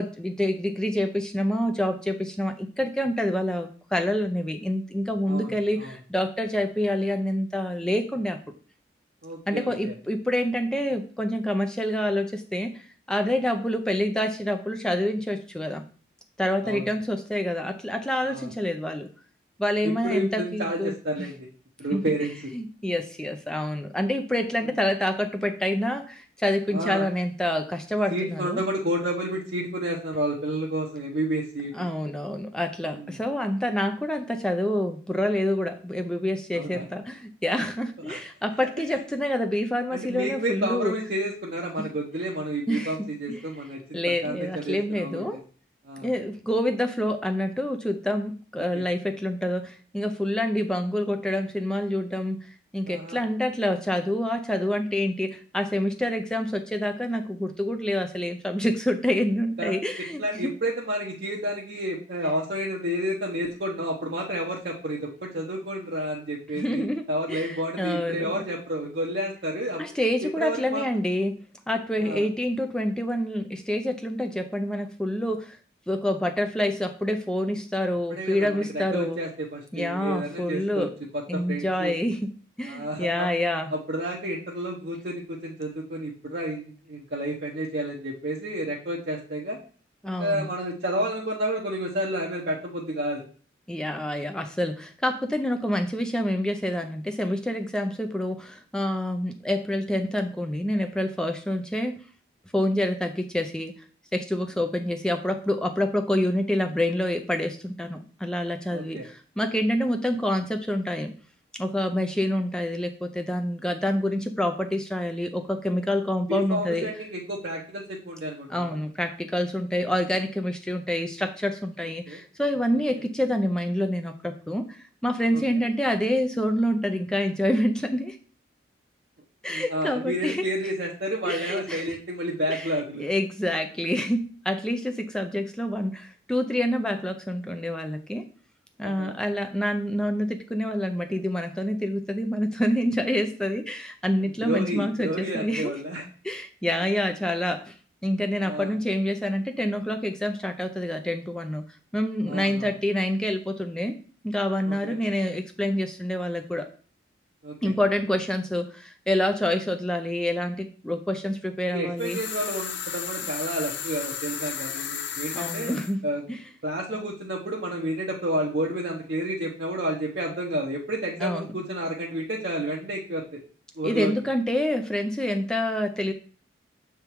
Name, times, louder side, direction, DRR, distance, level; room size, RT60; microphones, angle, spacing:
voice 1, 0.0-8.4 9.5-15.8 16.4-19.1 19.6-21.3 21.9-22.0 22.5-28.6 31.7-41.0 42.7-43.4 43.9-45.4 46.0-60.5 66.5-68.4 69.8-75.6 75.9-79.2 79.7-81.0 81.3-82.3 82.6-83.7 90.0-90.5 93.7-102.0 102.5-103.8 104.1-111.1 111.6-116.9 118.5-128.2 129.4-130.5 131.3-131.9 132.5-132.7 133.0-138.3 138.8-145.8 146.2-147.7 148.0-151.6 151.9-153.9 154.2-156.7 157.6-162.2 165.3-166.0 166.3-166.4 171.2-171.5 173.8-176.1, left 1 dB, 5° left, 6 dB, 0.4 m, -27 dB
voice 2, 9.2-9.9 16.6-16.8 18.2-18.5 19.8-21.5 21.8-22.3 26.7-27.1 28.1-31.7 32.9-33.1 36.5-36.9 38.1-38.2 39.9-45.4 45.8-46.1 52.9-53.2 59.6-59.7 60.2-66.8 67.1-69.8 70.2-70.9 72.0-72.3 78.1-80.9 81.1-81.9 82.6-83.3 83.7-89.6 90.1-93.2 108.7-109.0 116.3-118.7 122.1-122.2 122.9-123.0 125.3-125.6 129.5-133.0 138.8-139.1 144.2-146.0 148.4-148.7 152.3-152.7 154.7-155.0 157.4-157.7 161.6-165.7 166.0-166.2 166.6-173.4 173.8-174.1, right 1 dB, 60° right, -2 dB, 0.9 m, -30 dB
sound 1, 162.0-165.9, left 8 dB, 90° left, 0.6 m, -34 dB
6.9 x 3.5 x 4.5 m, 0.41 s
head